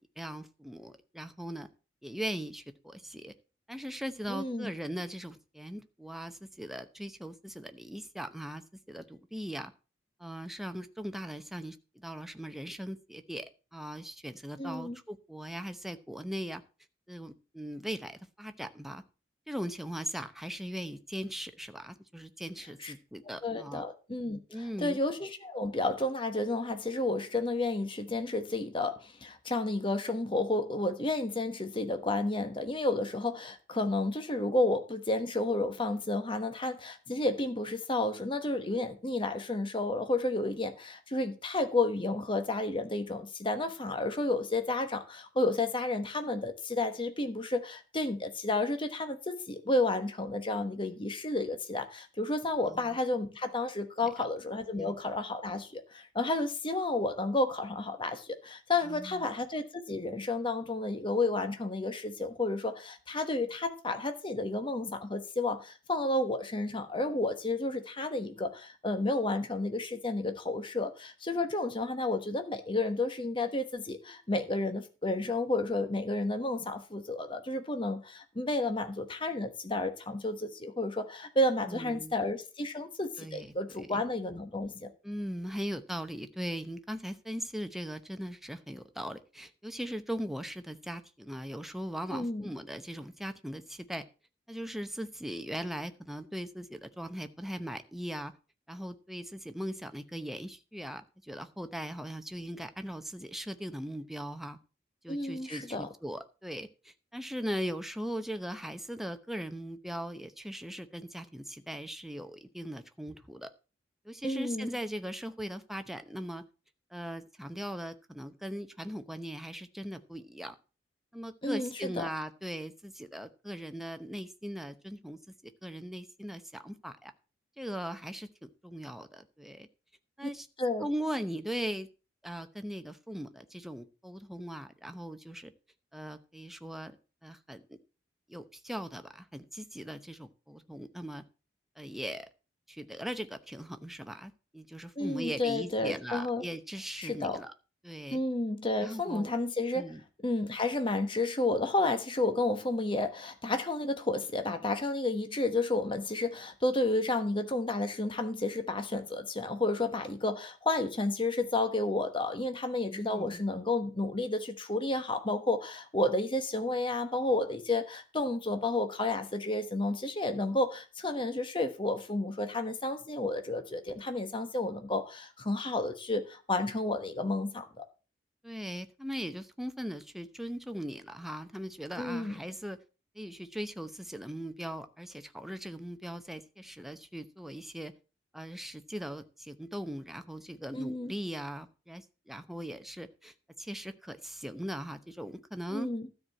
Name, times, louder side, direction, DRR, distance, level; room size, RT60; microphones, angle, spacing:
voice 1, 0.2-1.7 2.0-3.3 3.7-8.6 8.9-9.7 10.2-16.6 17.1-19.0 19.5-23.8 24.5-25.0 52.7-53.0 54.0-54.1 54.7-55.0 58.8-59.3 81.6-82.1 83.2-84.0 85.0-94.0 94.5-98.3 98.7-104.6 105.0-113.5 114.0-116.4 116.9-120.6 121.1-127.1 127.6-129.7 130.2-130.5 130.8-131.9 132.2-135.5 135.9-137.0 137.2-137.8 138.3-141.2 141.8-142.3 142.7-147.5 147.8-148.2 148.8-149.3 149.7-150.0 162.9-163.4 178.4-182.8 183.1-187.9 188.3-195.9, equal, ahead, 8 dB, 0.9 m, -39 dB
voice 2, 4.3-4.7 14.6-15.0 22.8-22.9 23.4-24.4 24.8-84.9 92.1-92.4 105.1-105.9 114.2-114.7 121.4-122.1 130.6-130.9 145.0-146.4 147.0-147.4 148.1-149.8 150.2-177.8 182.0-182.4 190.7-191.1 195.7-196.0, left 2 dB, 30° left, 7 dB, 1.2 m, -31 dB
13.0 x 4.7 x 7.6 m, 0.33 s
head